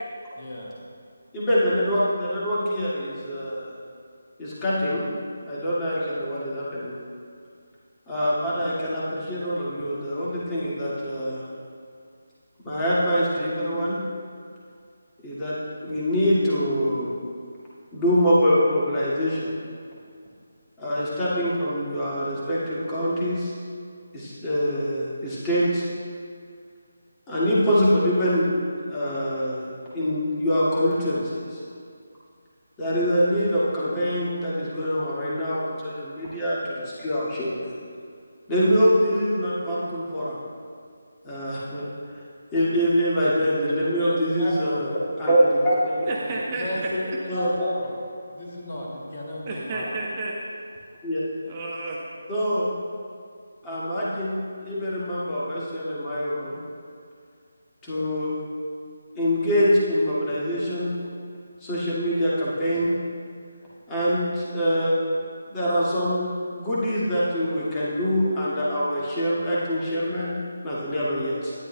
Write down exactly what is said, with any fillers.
Yeah. Even the network, the network here is uh, is cutting. I don't know actually what is happening, uh, but I can appreciate all of you. The only thing is that uh, my advice to everyone is that we need to do mobile mobilization, uh, starting from your respective counties, uh, states, and if possible even uh, in your constituencies. There is a need of campaign that is going on right now on social media to rescue our children. They know this is not Parkul Forum. Uh, if, if, if I can, let me know this is uh, no, this is not, it cannot be. Yeah. So, I'm urging every member of S N M I O to engage in mobilization, social media campaign, and uh, there are some goodies that we can do under our chair, acting chairman, Nathaniel Oyet.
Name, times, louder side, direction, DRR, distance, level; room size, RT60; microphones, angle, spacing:
voice 1, 0.3-0.7 42.6-42.7 44.0-44.8 46.5-47.9 48.3-49.9, left 1 dB, 40° left, -4 dB, 2.4 m, -32 dB
voice 2, 1.3-3.7 4.4-5.0 5.5-7.0 8.1-11.5 12.6-13.9 15.2-15.5 15.8-17.2 17.9-19.5 20.8-23.5 24.1-25.8 27.3-28.6 28.9-29.7 29.9-31.6 32.8-37.7 38.5-40.4 41.2-41.9 42.5-44.9 45.2-46.1 47.3-47.7 51.0-51.2 52.3-52.7 53.6-56.6 57.8-58.3 59.1-61.0 61.6-62.9 63.9-64.9 65.5-71.5, equal, 15° left, -9 dB, 1.9 m, -24 dB
voice 3, 46.1-47.2 49.5-50.3 51.4-52.0, right 2 dB, 25° right, -3 dB, 0.8 m, -31 dB
12.5 x 10.5 x 2.2 m, 2.2 s
figure-of-eight pair, 155°, 0 cm